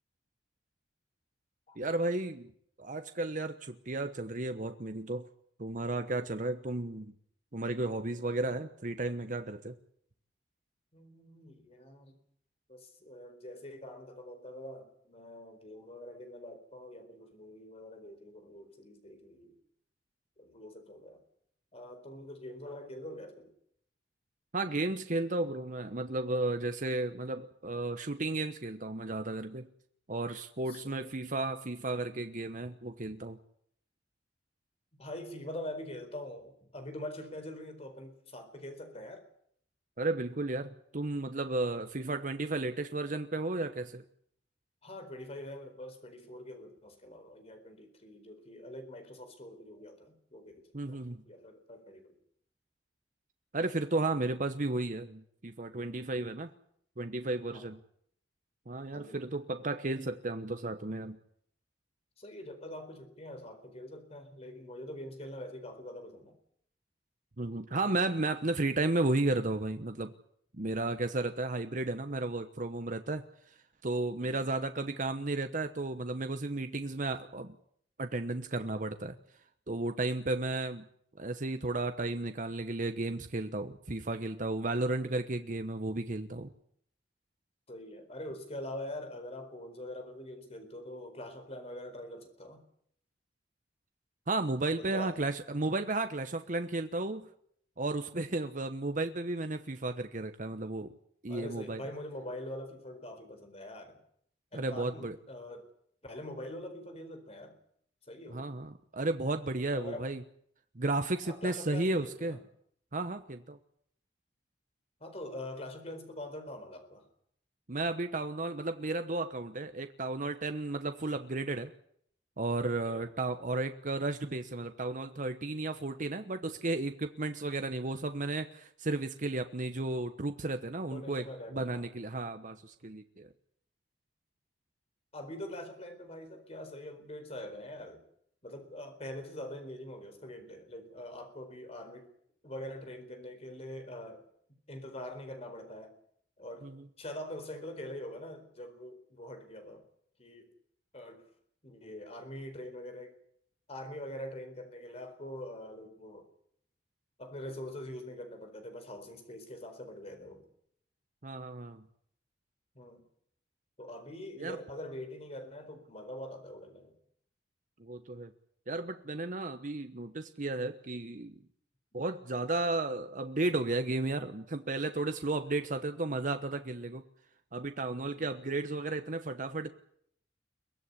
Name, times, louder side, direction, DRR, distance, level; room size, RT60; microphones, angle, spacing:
voice 1, 1.8-2.5 2.8-5.3 5.6-7.1 7.5-9.7 24.5-29.7 30.1-33.4 40.0-44.0 50.7-51.2 53.5-56.5 57.0-57.8 58.7-61.2 67.4-70.1 70.6-73.2 73.8-77.6 78.0-79.1 79.7-80.9 81.2-86.5 94.3-97.3 97.8-100.9 101.2-101.8 104.5-105.2 108.3-110.2 110.7-112.4 112.9-113.6 117.7-121.7 122.4-133.3 146.6-146.8 161.2-161.8 164.4-164.6 167.8-168.3 168.7-171.3 171.9-177.0 177.5-179.7, right 2 dB, 50° right, 8 dB, 1.1 m, -33 dB
voice 2, 10.9-12.1 12.7-19.6 20.4-21.2 21.7-23.5 30.7-31.1 35.0-39.3 44.8-52.2 57.5-57.7 58.9-59.3 62.2-66.4 74.2-74.4 87.7-92.7 94.8-95.2 101.3-104.0 104.5-105.7 106.0-107.6 108.1-108.5 109.7-110.1 110.8-112.4 115.0-117.1 122.9-123.1 130.8-131.9 135.1-138.0 138.4-142.1 142.4-144.3 144.7-146.0 146.4-146.7 147.0-149.8 150.2-150.5 150.9-151.3 151.6-153.2 153.7-156.3 157.2-160.5 162.7-163.0 163.8-167.0 178.0-178.4, left 1 dB, 35° left, 8 dB, 4.4 m, -44 dB
23.0 x 16.0 x 9.9 m, 0.67 s
head